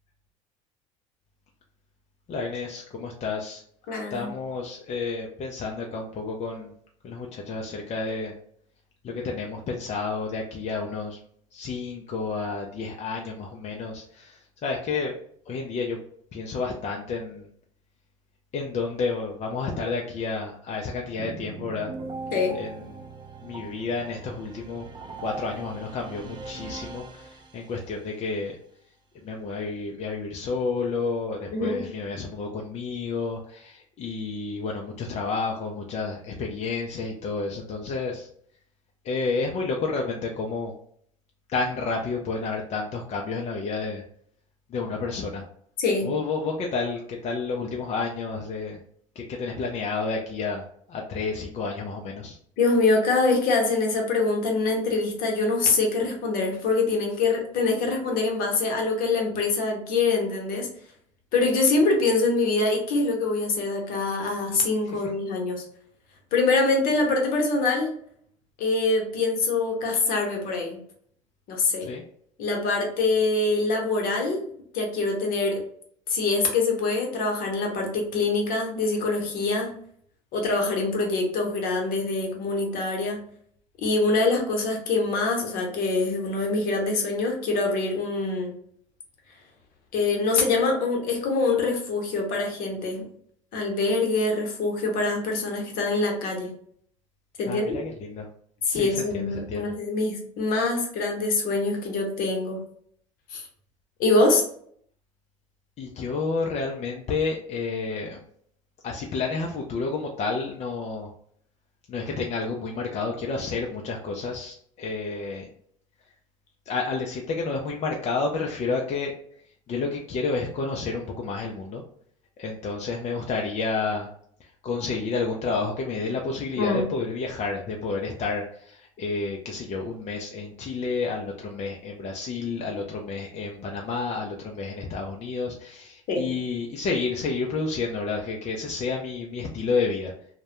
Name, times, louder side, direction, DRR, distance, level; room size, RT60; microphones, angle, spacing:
voice 1, 2.3-3.6 4.1-6.7 7.0-8.3 9.0-11.2 11.5-15.1 15.5-16.0 16.3-17.5 18.5-21.9 22.5-23.0 23.4-24.9 25.2-28.6 29.2-38.3 39.0-40.7 41.5-44.0 44.7-45.4 46.0-48.8 49.2-52.4 64.8-65.1 71.9-72.0 97.5-98.2 98.7-99.6 105.8-108.2 108.8-111.1 111.9-115.5 116.7-119.1 119.7-121.8 122.4-124.1 124.6-140.1, left 4 dB, 40° left, 0 dB, 0.5 m, -30 dB
voice 2, 3.9-4.3 22.3-22.6 31.5-31.8 45.8-46.1 52.6-60.7 61.3-65.6 66.3-67.9 68.6-70.8 71.5-71.9 72.4-74.5 74.7-75.6 76.1-79.8 80.3-83.2 83.8-88.5 89.9-93.1 93.5-96.5 97.4-97.8 98.7-102.6 103.3-103.5 104.0-104.4 126.6-126.9 136.1-136.3, left 3 dB, 60° left, 1 dB, 0.9 m, -24 dB
sound 1, 21.2-28.0, right 4 dB, 30° right, 0.5 m, -40 dB
2.2 x 2.1 x 2.8 m, 0.63 s
hypercardioid pair, 75°, 17 cm